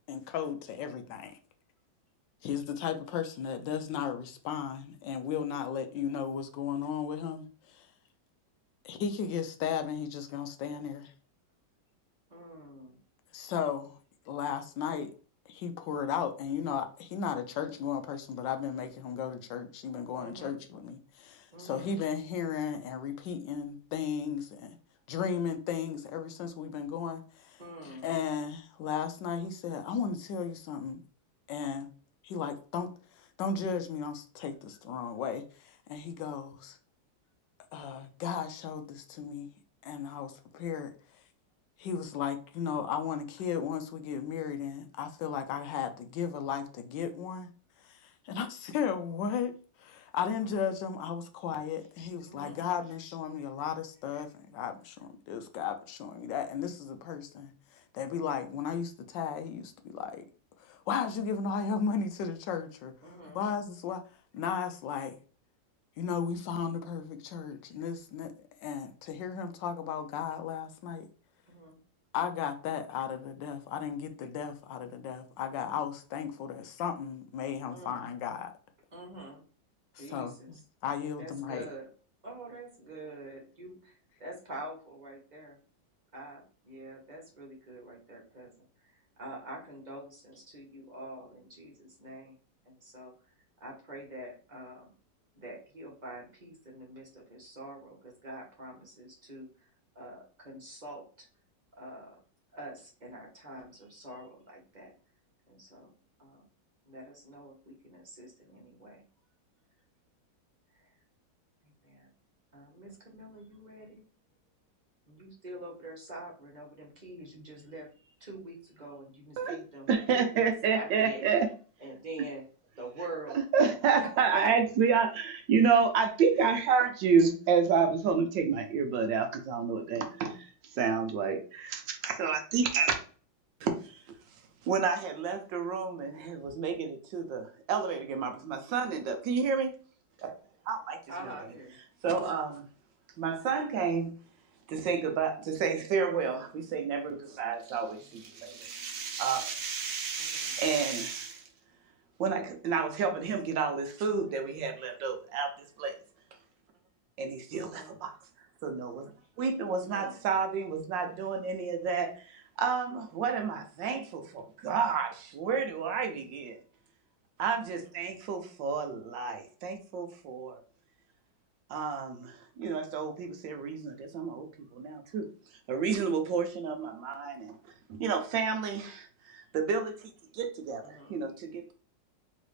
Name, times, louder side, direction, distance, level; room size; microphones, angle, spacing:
voice 1, 0.1-1.4 2.4-7.9 8.8-11.1 13.3-14.0 14.3-15.1 15.5-24.8 25.1-31.0 31.5-31.9 32.2-36.8 37.7-39.5 39.8-40.9 41.8-47.5 47.8-60.2 60.6-64.0 64.3-65.1 66.0-68.3 68.6-71.1 72.1-78.5 79.9-81.7, left 7 dB, 75° left, 1.3 m, -35 dB
voice 2, 12.3-13.0 20.2-20.6 21.5-21.9 27.6-28.1 50.3-50.6 52.3-52.6 63.0-63.4 71.5-71.8 77.7-78.0 78.9-79.4 80.0-80.5 81.2-81.9 82.2-85.6 86.1-88.5 88.8-92.4 92.6-93.1 93.6-94.9 95.3-99.7 99.9-101.3 101.8-102.2 102.5-104.9 105.5-105.9 106.2-106.5 106.9-109.0 110.7-110.9 111.6-112.1 112.5-114.0 115.1-120.4 120.7-121.3 121.8-122.4 122.8-123.4 124.0-124.5 141.1-141.8 148.1-148.2 150.2-150.6 157.5-157.9 159.9-160.2 168.7-169.0 180.8-181.2, right 1 dB, 25° right, 1.2 m, -46 dB
voice 3, 119.9-121.5 123.3-133.0 133.6-134.0 134.6-139.7 140.2-140.4 140.7-141.0 142.0-142.7 143.2-144.2 144.7-148.6 149.2-149.5 150.6-151.3 152.2-156.0 157.2-158.2 158.6-159.1 159.4-166.6 167.4-170.6 171.7-175.3 175.7-177.6 177.9-181.7, right 5 dB, 80° right, 1.4 m, -30 dB
sound 1, 147.7-151.5, right 5 dB, 60° right, 0.9 m, -36 dB
3.9 x 3.1 x 3.2 m
omnidirectional pair, 2.0 m